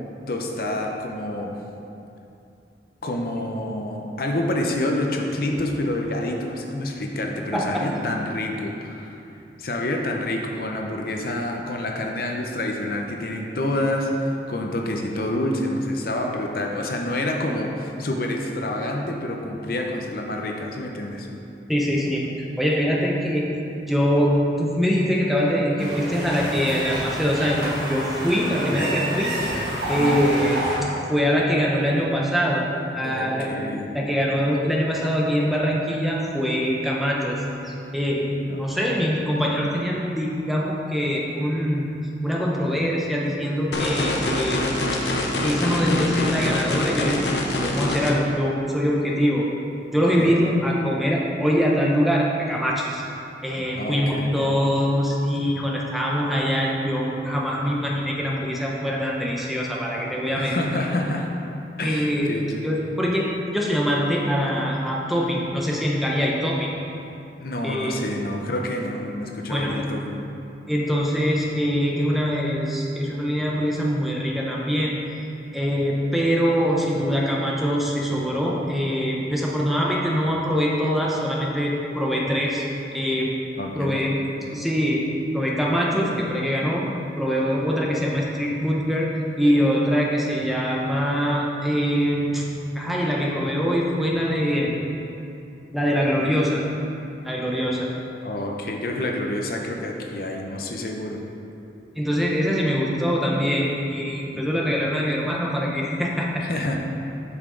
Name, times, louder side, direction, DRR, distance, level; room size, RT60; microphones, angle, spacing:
voice 1, 0.3-1.6 3.0-9.2 9.6-21.3 28.4-28.5 29.9-30.2 33.0-33.9 38.5-38.6 49.9-50.4 53.8-54.3 60.3-61.3 61.8-62.6 67.4-70.2 83.6-84.0 98.2-101.2 104.3-104.4 106.4-106.8, left 1 dB, 55° left, 2 dB, 0.7 m, -28 dB
voice 2, 7.5-8.0 21.7-22.3 22.6-23.5 23.9-29.4 29.9-32.7 33.0-41.8 42.2-44.6 44.9-47.2 47.6-49.5 49.9-53.0 53.4-60.9 61.8-66.7 67.6-68.0 69.5-69.9 70.7-75.0 75.5-83.4 83.8-86.8 87.2-92.5 92.7-94.8 95.7-96.7 97.2-97.9 102.0-106.5, equal, ahead, -3 dB, 0.7 m, -23 dB
sound 1, 25.8-30.8, right 1 dB, 80° right, 1.7 m, -28 dB
sound 2, 43.7-48.1, left 1 dB, 85° left, 0.8 m, -25 dB
7.9 x 5.9 x 3.8 m, 2.7 s
head